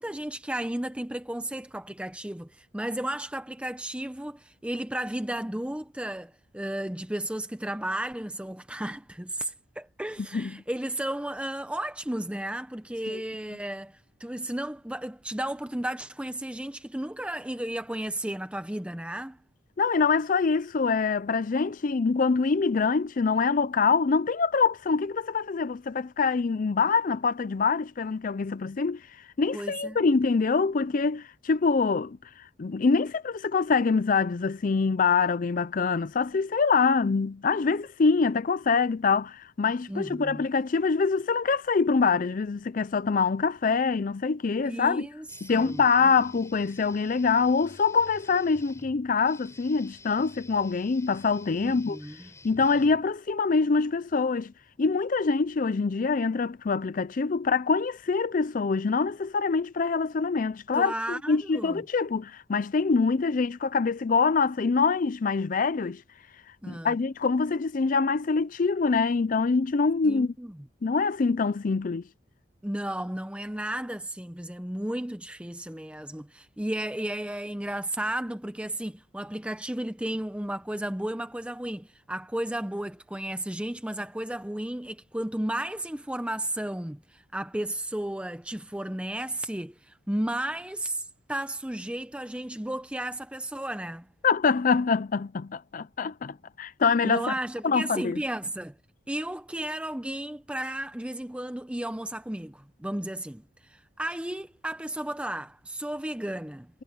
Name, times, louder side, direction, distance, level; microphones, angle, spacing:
voice 1, 0.0-19.4 29.5-30.0 39.9-40.4 44.6-45.9 51.6-52.3 60.7-61.8 66.6-67.0 70.0-70.5 72.6-94.0 97.0-98.8 99.1-106.7, right 1 dB, 5° right, 0.6 m, -33 dB
voice 2, 19.8-45.1 45.4-52.0 52.4-54.5 54.8-66.0 66.6-70.3 70.8-72.0 94.2-97.2 97.6-98.2, left 4 dB, 45° left, 0.4 m, -25 dB
Guitar, 45.3-53.3, left 2 dB, 15° left, 7.7 m, -51 dB
head